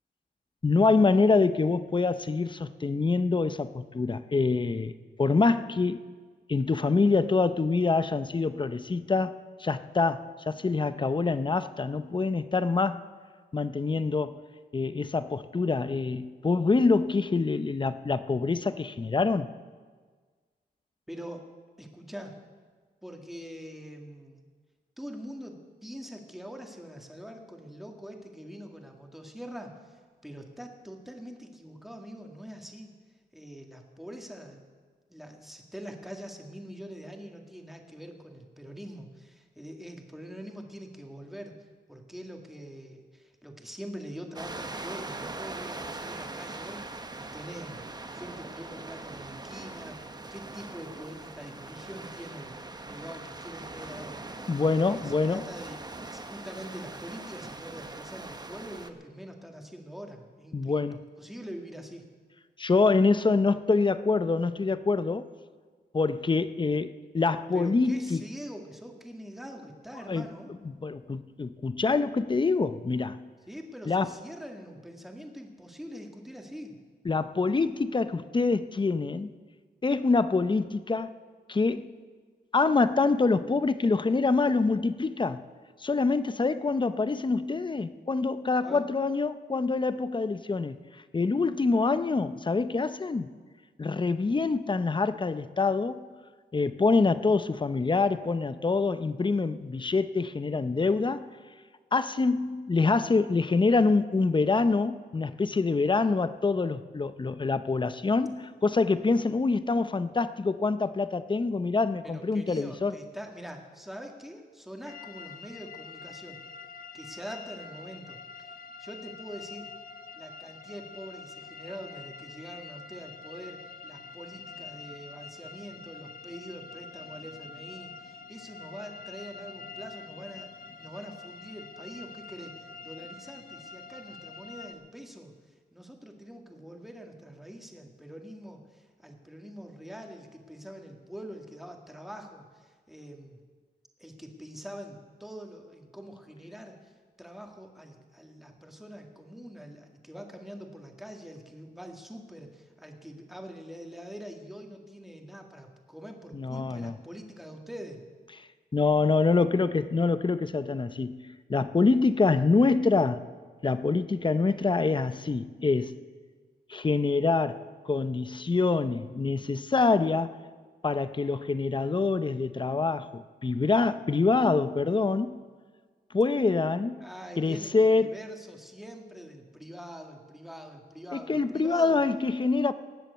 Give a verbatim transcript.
no hay manera de que vos puedas seguir sosteniendo esa postura. Eh, por más que en tu familia toda tu vida hayan sido progresistas, ya está, ya se les acabó la nafta, no pueden estar más manteniendo eh, esa postura. Eh, ¿Vos ves lo que es el, la, la pobreza que generaron? Pero, escuchá, porque mm, todo el mundo piensa que ahora se van a salvar con el loco este que vino con la motosierra, pero está totalmente equivocado, amigo, no es así. Eh, la pobreza la, está en las calles hace mil millones de años y no tiene nada que ver con el peronismo. El, el peronismo tiene que volver, porque es lo que, lo que siempre le dio trabajo al pueblo. Tener gente que compra plata en la esquina, qué tipo de política de inclusión tiene el lugar que quiere tener ahora. Bueno, se bueno. Justamente las políticas se pueden expresar en el pueblo y es lo que menos están haciendo ahora. Es bueno. Imposible vivir así. Yo en eso no estoy de acuerdo, no estoy de acuerdo, porque eh, las políticas... Qué ciego que sos, qué negado que estás, hermano. Bueno, escuchá lo que te digo, mirá. Sí, pero la... se cierran en un pensamiento imposible de discutir así. La política que ustedes tienen es una política que ama tanto a los pobres que los genera más, los multiplica. Solamente ¿sabés cuándo aparecen ustedes? Cuando cada cuatro años, cuando es la época de elecciones. El último año, ¿sabés qué hacen? Revientan las arcas del Estado, eh, ponen a todos sus familiares, ponen a todos, imprimen billetes, generan deuda, hacen, les, hace, les generan un, un verano, una especie de verano a toda la población, cosa que piensen, uy, estamos fantásticos, cuánta plata tengo, mirad, me compré Pero, un querido, televisor. Está, mirá, ¿sabés qué? Sonás como los medios de comunicación, que se adaptan al momento. Yo te puedo decir la cantidad de pobres que se generaron desde que llegaron a ustedes al poder, las políticas de balanceamiento, los pedidos de préstamo al F M I, eso nos va a traer a largo plazo, nos van a, nos van a fundir el país. ¿O qué querés? Dolarizarte. Si acá nuestra moneda es el peso, nosotros tenemos que volver a nuestras raíces, al peronismo, al peronismo real, el que pensaba en el pueblo, el que daba trabajo, eh, el que pensaba en todo lo, en cómo generar trabajo al, a la persona común, al, al que va caminando por la calle, al que va al súper, al que abre la heladera y hoy no tiene nada para comer por no, culpa no. de las políticas de ustedes. No, no, no lo creo que, no lo creo que sea tan así. Las políticas nuestras, la política nuestra es así, es generar condiciones necesarias para que los generadores de trabajo privado, privado perdón, puedan Ay, crecer. El universo siempre del privado, el privado, el privado. Es que el privado es el que genera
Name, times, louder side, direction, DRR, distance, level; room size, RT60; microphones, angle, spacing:
voice 1, 0.6-4.9 5.2-6.0 6.5-9.3 9.6-13.0 13.5-14.4 14.7-19.5 54.5-55.4 60.5-61.0 62.6-65.3 65.9-68.2 70.1-70.3 70.8-73.3 73.9-74.1 77.0-79.3 79.8-81.1 81.5-81.9 82.5-85.4 85.8-90.8 91.1-93.3 93.8-96.2 96.5-101.3 101.9-112.9 156.3-156.9 158.7-163.2 163.6-166.0 166.7-167.6 167.8-170.4 170.8-175.4 176.1-177.1 177.4-178.1 181.1-182.7, left 4 dB, 25° left, 13 dB, 0.6 m, -25 dB
voice 2, 21.1-21.4 21.8-22.3 23.0-24.4 25.0-32.9 33.3-34.6 35.1-41.6 41.9-52.5 52.9-54.2 54.8-60.9 61.2-62.0 67.5-70.5 73.5-76.8 88.6-88.8 112.0-116.4 116.9-118.2 118.4-118.5 118.8-119.7 120.1-143.4 144.0-158.0 177.0-182.0, equal, ahead, 2 dB, 1.9 m, -44 dB
sound 1, 44.3-58.9, right 2 dB, 25° right, 0.9 m, -41 dB
sound 2, 114.9-134.7, left 5 dB, 55° left, 0.9 m, -45 dB
18.5 x 7.5 x 8.1 m, 1.5 s
wide cardioid pair, 95°, 18 cm